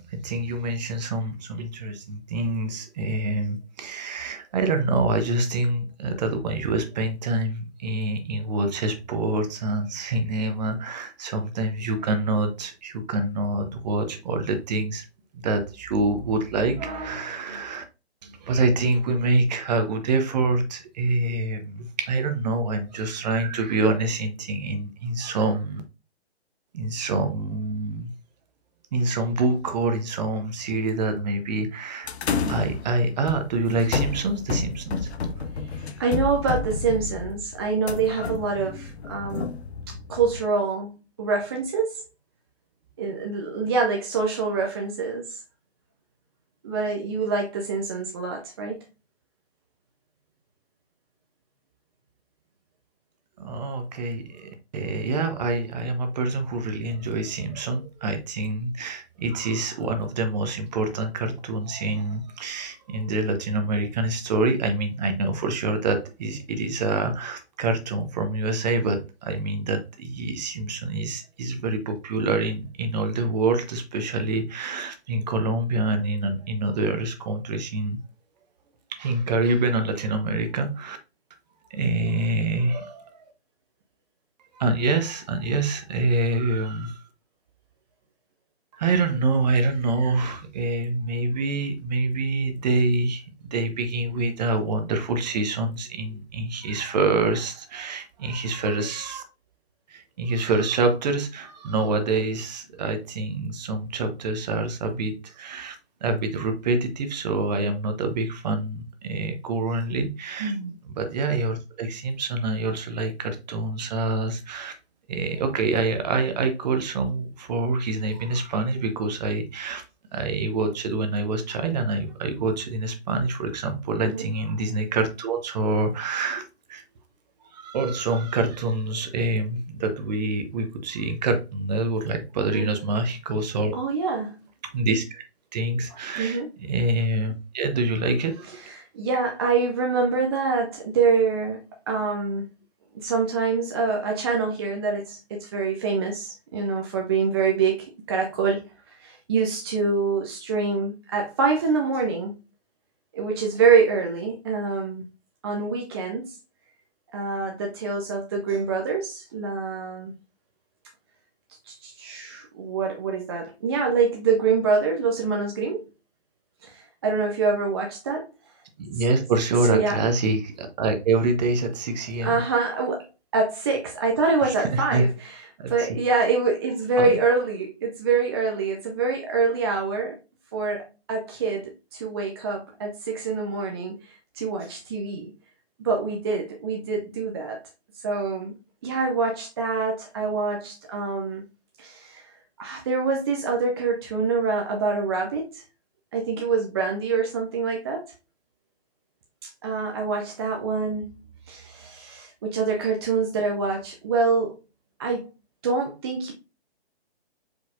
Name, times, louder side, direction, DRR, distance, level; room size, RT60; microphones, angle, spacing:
voice 1, 0.0-15.0 15.3-17.8 18.2-25.8 26.7-28.1 28.9-32.1 32.5-35.1 53.4-78.0 79.0-81.0 81.7-83.2 84.5-87.0 88.7-99.2 99.9-110.5 110.9-114.8 115.1-119.8 120.1-126.4 126.7-126.8 127.5-133.7 134.7-135.2 135.5-138.6 168.8-172.4 174.4-175.1 175.6-175.9 177.0-177.2, right 2 dB, 40° right, 7 dB, 0.9 m, -26 dB
sound 1, 32.1-40.4, left 5 dB, 75° left, 0.7 m, -30 dB
voice 2, 35.7-39.5 39.9-40.9 41.2-42.0 43.0-45.4 46.6-48.8 110.4-110.7 124.0-124.3 132.5-132.8 133.7-134.4 136.2-136.5 138.6-142.5 142.9-148.6 148.9-152.3 153.1-155.1 155.4-156.4 157.1-160.1 161.7-165.9 166.6-168.3 169.7-170.0 172.2-173.0 173.3-180.2 180.5-185.3 185.8-187.6 188.0-188.5 188.8-191.4 191.8-195.6 196.1-198.1 199.4-204.6 205.0-205.3 205.6-206.3, right 4 dB, 25° right, 1 dB, 0.5 m, -25 dB
4.8 x 3.9 x 2.5 m, 0.28 s
hypercardioid pair, 140°, 33 cm